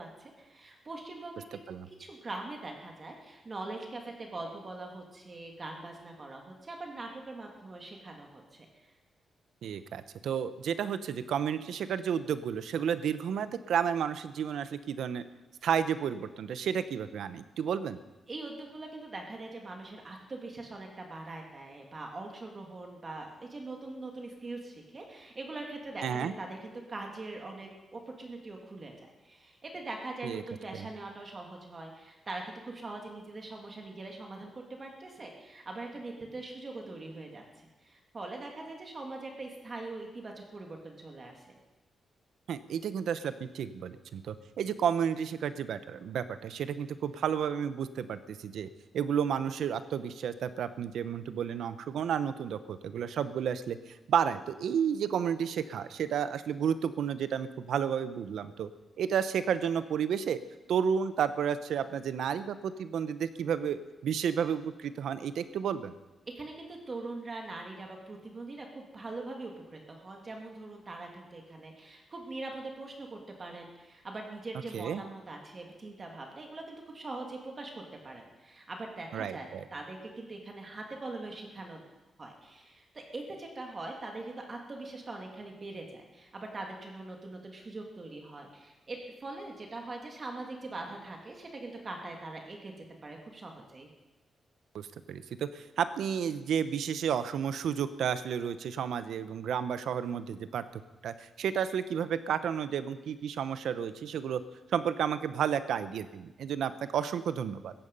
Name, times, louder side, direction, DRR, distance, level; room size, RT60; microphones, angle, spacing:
voice 1, 0.0-8.9 18.3-28.9 29.2-41.6 66.3-81.8 82.2-93.9, right 2 dB, 30° right, 1 dB, 2.5 m, -42 dB
voice 2, 9.6-15.2 15.6-18.0 26.0-26.3 30.2-30.4 30.7-30.9 42.5-48.7 48.9-58.7 59.0-60.4 60.7-65.9 74.7-75.0 79.1-79.6 94.7-100.6 101.0-104.4 104.7-107.7, right 8 dB, 85° right, 12 dB, 0.9 m, -32 dB
16.5 x 15.0 x 5.5 m, 1.1 s
wide cardioid pair, 140°, 0 cm